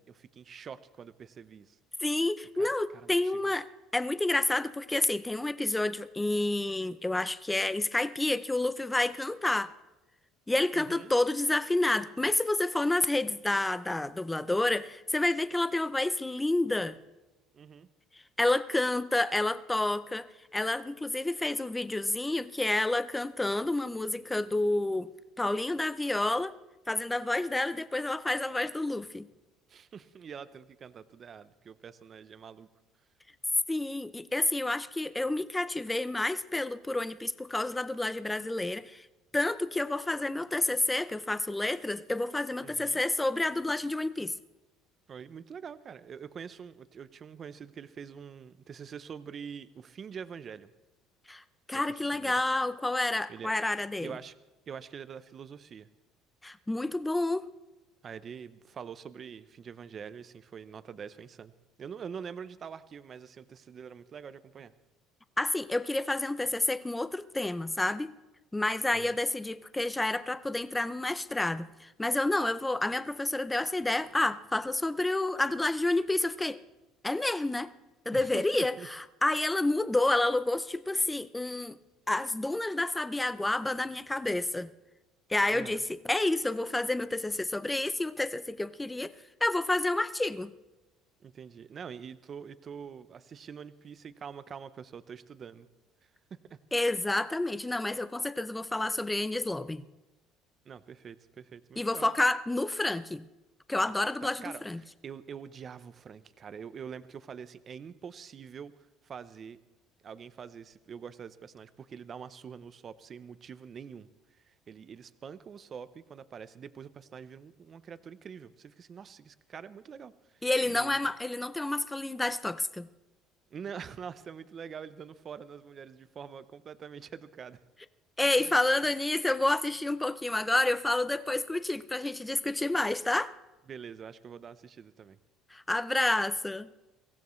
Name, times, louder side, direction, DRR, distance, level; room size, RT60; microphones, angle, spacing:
voice 1, 0.0-1.8 2.5-2.7 2.9-3.4 10.7-11.1 17.5-17.9 29.7-32.7 42.6-43.0 45.1-50.7 51.7-52.3 53.3-53.5 54.0-54.3 54.7-55.9 58.0-61.5 61.8-64.7 68.9-69.2 78.1-78.9 85.5-85.8 91.2-95.7 96.0-96.1 96.5-96.6 100.6-102.1 104.2-108.7 109.0-109.6 110.0-121.1 123.5-127.6 128.4-128.6 133.7-135.2, right 7 dB, 35° right, 14 dB, 0.7 m, -45 dB
voice 2, 2.0-3.7 3.9-9.7 10.5-17.0 18.4-20.3 20.5-25.1 25.4-26.5 26.9-29.3 33.7-39.0 39.3-44.3 51.3-51.4 51.7-54.1 56.4-57.5 65.4-68.1 68.5-76.6 77.0-77.7 78.1-81.8 82.1-84.7 85.3-89.1 89.4-90.5 96.7-99.8 101.8-103.2 103.7-104.8 120.4-122.9 128.2-133.3 135.5-136.7, left 2 dB, 10° left, 14 dB, 0.5 m, -29 dB
22.5 x 16.5 x 3.2 m, 1.1 s
cardioid pair, 140°, 0 cm